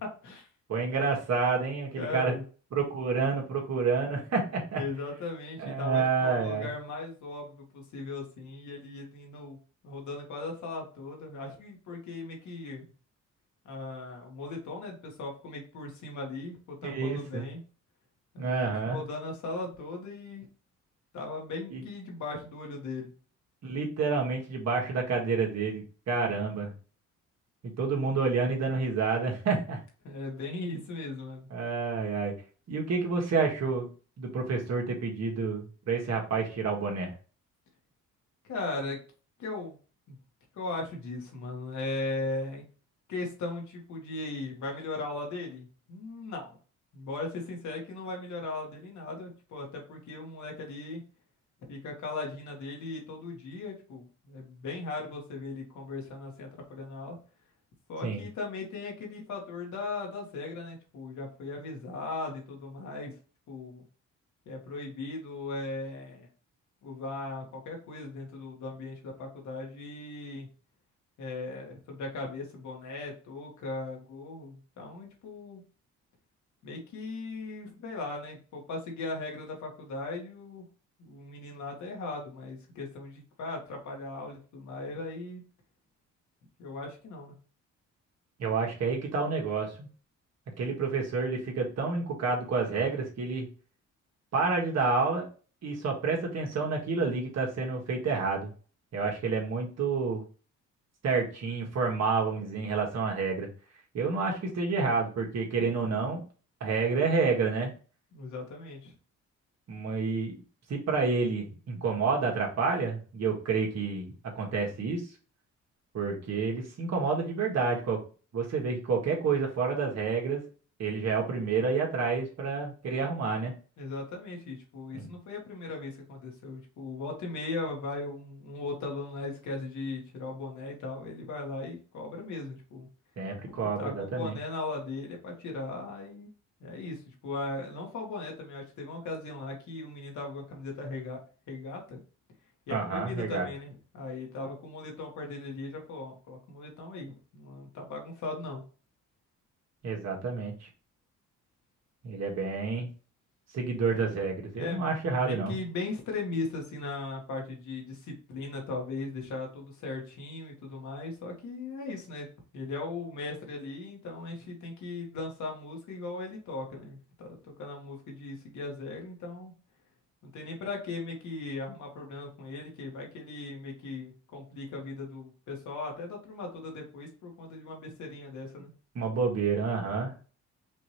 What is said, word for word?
Foi engraçado, hein? Aquele É, cara procurando, procurando. exatamente, ele tava tipo no Ai, ai. lugar mais óbvio possível assim, e ele indo rodando quase a sala toda. Acho que porque meio que ah, o moletom, né, do pessoal ficou meio que por cima ali, ficou tampando Isso. bem. Ele ficou Aham. rodando a sala toda e tava bem E que debaixo do olho dele. literalmente debaixo da cadeira dele. Caramba. E todo mundo olhando e dando risada. É bem isso mesmo, mano. Ai, ai. E o que que você achou do professor ter pedido para esse rapaz tirar o boné? Cara, o que, que eu, que, que eu acho disso, mano? É questão tipo de vai melhorar a aula dele? Não. Bora ser sincero que não vai melhorar a aula dele em nada, tipo, até porque o moleque ali fica caladinho na dele todo dia, tipo, é bem raro você ver ele conversando assim, atrapalhando a aula. Só que Sim. também tem aquele fator da, das regras, né? Tipo, já foi avisado e tudo mais, tipo, que é proibido é, usar qualquer coisa dentro do, do ambiente da faculdade é, sobre a cabeça, boné, touca, gorro. Então, tipo, meio que, sei lá, né? Tipo, para seguir a regra da faculdade, o, o menino lá tá errado, mas questão de ah, atrapalhar a aula e tudo mais, aí eu acho que não, né? Eu acho que é aí que está o negócio. Aquele professor, ele fica tão encucado com as regras que ele para de dar aula e só presta atenção naquilo ali que está sendo feito errado. Eu acho que ele é muito certinho, formal, vamos dizer, em relação à regra. Eu não acho que esteja errado, porque querendo ou não, a regra é regra, né? Exatamente. Mas se para ele incomoda, atrapalha, e eu creio que acontece isso, porque ele se incomoda de verdade. Qual- Você vê que qualquer coisa fora das regras, ele já é o primeiro a ir atrás para querer arrumar, né? Exatamente, e, tipo, isso não foi a primeira vez que aconteceu. Tipo, volta e meia vai um, um outro aluno lá, esquece de tirar o boné e tal, ele vai lá e cobra mesmo, tipo, Sempre pô, cobra, tá com o boné exatamente. na aula dele é pra tirar e é isso. Tipo, a- não só o boné também, acho que teve uma ocasião lá que o menino tava com a camiseta rega- regata, e é Aham, proibida também, regata. né? Aí tava com o moletom perto dele ali e já falou, ó, coloca o moletom aí, não tá bagunçado não. Exatamente. Ele é bem seguidor das regras. Eu não É acho errado, meio que não. bem extremista, assim, na parte de disciplina, talvez, deixar tudo certinho e tudo mais. Só que é isso, né? Ele é o mestre ali, então a gente tem que dançar a música igual ele toca, né? Tá tocando a música de seguir as regras, então não tem nem pra que meio que arrumar problema com ele, que vai que ele meio que complica a vida do pessoal, até da turma toda depois, por conta de uma besteirinha dessa, né? Uma bobeira, aham.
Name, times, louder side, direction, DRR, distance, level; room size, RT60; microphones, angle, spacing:
voice 1, 0.7-2.3 2.7-4.8 5.6-6.7 16.8-17.5 18.4-19.0 21.7-21.8 23.6-26.7 27.8-29.8 31.5-32.3 32.7-33.9 34.2-37.1 58.0-58.2 88.4-89.9 90.6-93.5 94.3-95.3 95.6-98.5 98.9-100.2 101.0-103.5 103.9-106.2 106.6-107.7 109.7-110.4 110.7-115.0 115.9-118.0 118.3-120.4 120.8-123.5 124.9-125.1 133.2-134.4 142.7-143.4 149.8-150.7 152.0-152.9 153.5-155.6 178.9-180.4, right 4 dB, 60° right, 0 dB, 1.7 m, -29 dB
voice 2, 2.0-2.4 4.8-9.6 9.8-12.9 13.7-17.6 18.3-20.5 21.1-23.1 30.0-31.5 38.5-39.0 39.4-39.8 40.1-40.2 40.5-42.6 43.1-46.5 46.9-51.0 51.7-57.2 57.9-63.1 63.5-63.8 64.5-66.3 66.8-70.5 71.2-75.6 76.6-80.6 81.0-85.4 86.6-87.4 108.1-108.9 123.8-132.9 133.8-136.3 136.6-141.2 141.5-142.0 142.7-148.6 154.5-162.3 162.5-169.5 170.2-178.7, left 3 dB, 75° left, 0 dB, 1.8 m, -38 dB
5.2 x 2.7 x 3.2 m, 0.37 s
cardioid pair, 90°, 30 cm